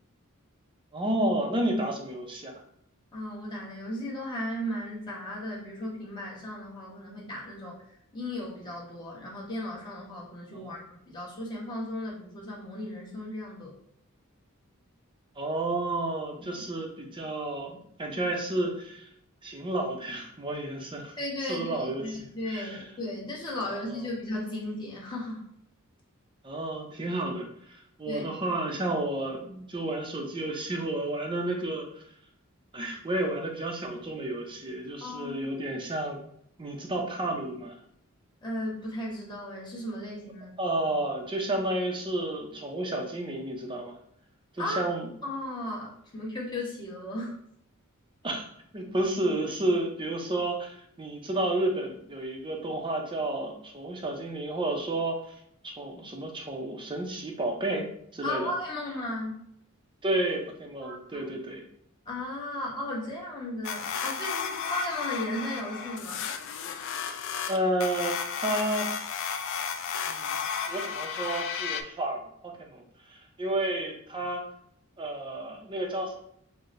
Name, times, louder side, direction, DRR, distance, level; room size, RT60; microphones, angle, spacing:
voice 1, 0.9-2.6 10.5-10.8 15.4-19.1 19.4-21.2 21.5-22.2 22.5-22.8 23.6-24.0 26.4-32.0 32.7-36.2 36.6-37.8 40.6-43.9 44.5-45.1 48.2-48.4 48.7-55.2 55.6-57.9 58.1-58.5 60.0-61.6 67.5-68.9 70.1-70.3 70.7-72.8 73.1-74.4 75.0-76.2, right 1 dB, 25° right, 2 dB, 0.5 m, -31 dB
voice 2, 3.1-7.8 8.1-10.8 11.1-13.7 16.4-16.6 21.2-25.4 28.0-28.3 35.0-35.4 38.4-40.7 44.6-44.8 45.2-47.3 58.2-59.4 60.8-61.3 62.1-66.3, left 1 dB, 20° left, -5 dB, 1.1 m, -35 dB
sound 1, 63.6-71.8, left 7 dB, 60° left, 0.3 m, -33 dB
5.6 x 2.1 x 2.5 m, 0.69 s
head